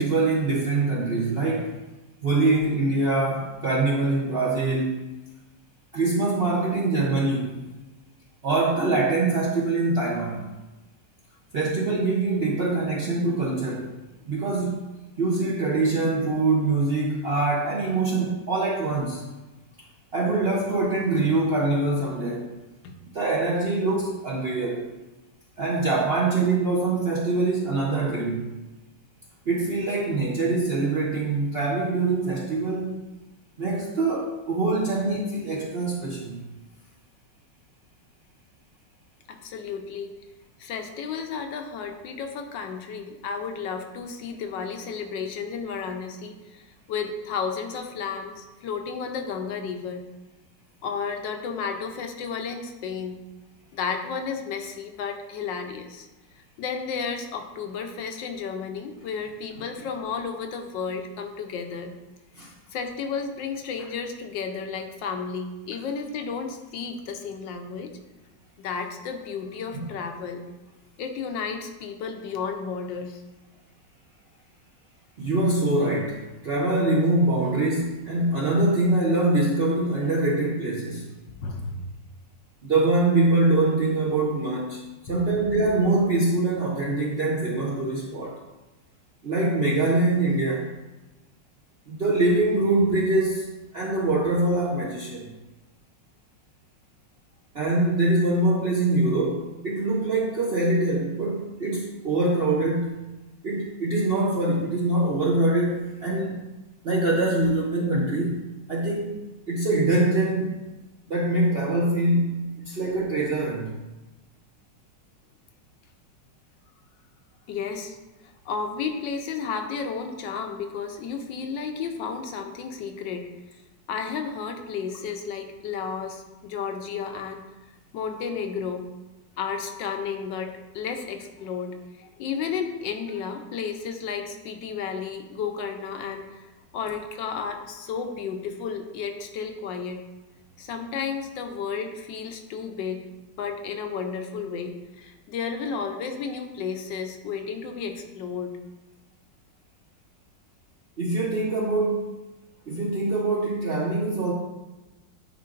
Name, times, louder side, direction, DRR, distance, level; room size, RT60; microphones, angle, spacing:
voice 1, 0.0-1.7 2.2-5.0 5.9-7.6 8.4-10.5 11.5-13.9 14.3-14.8 15.2-19.2 20.1-22.5 23.1-24.9 25.6-28.5 29.5-33.0 33.6-36.4 62.4-62.5 69.7-69.8 75.2-81.1 82.6-84.8 85.1-88.4 89.2-90.7 91.9-93.5 93.7-95.3 97.5-103.0 103.4-106.4 106.8-108.4 108.7-109.2 109.5-110.6 111.1-113.7 151.0-152.0 152.7-154.3, right 2 dB, 60° right, -4 dB, 0.6 m, -24 dB
voice 2, 39.3-40.2 40.6-50.0 50.8-53.2 53.7-56.1 56.3-61.9 62.7-67.9 68.6-70.4 71.0-73.2 81.3-81.8 85.1-85.2 117.5-118.0 118.5-123.3 123.9-127.4 127.9-128.9 129.4-136.5 136.7-140.0 140.6-143.1 143.4-148.6, left 6 dB, 85° left, 5 dB, 1.4 m, -32 dB
9.5 x 4.4 x 2.5 m, 1.1 s
omnidirectional pair, 2.0 m